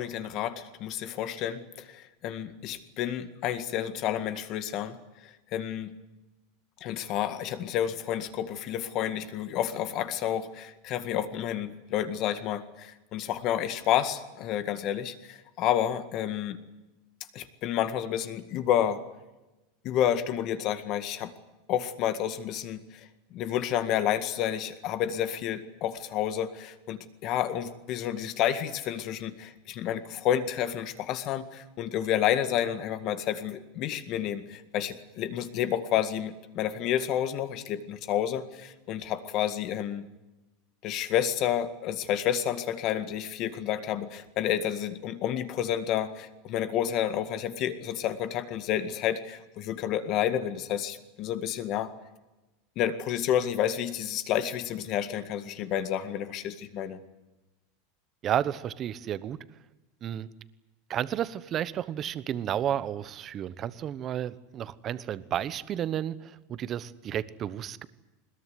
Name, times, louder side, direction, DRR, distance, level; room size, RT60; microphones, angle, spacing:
voice 1, 0.0-5.0 5.2-5.9 6.8-16.6 17.3-19.0 19.8-21.3 21.7-40.1 40.8-51.9 52.8-57.0, left 10 dB, 40° left, 11 dB, 1.9 m, -30 dB
voice 2, 58.2-59.4 60.0-60.3 60.9-67.9, right 10 dB, 30° right, 16 dB, 1.0 m, -32 dB
22.0 x 21.0 x 9.7 m, 1.1 s
supercardioid pair, 155°, 0 cm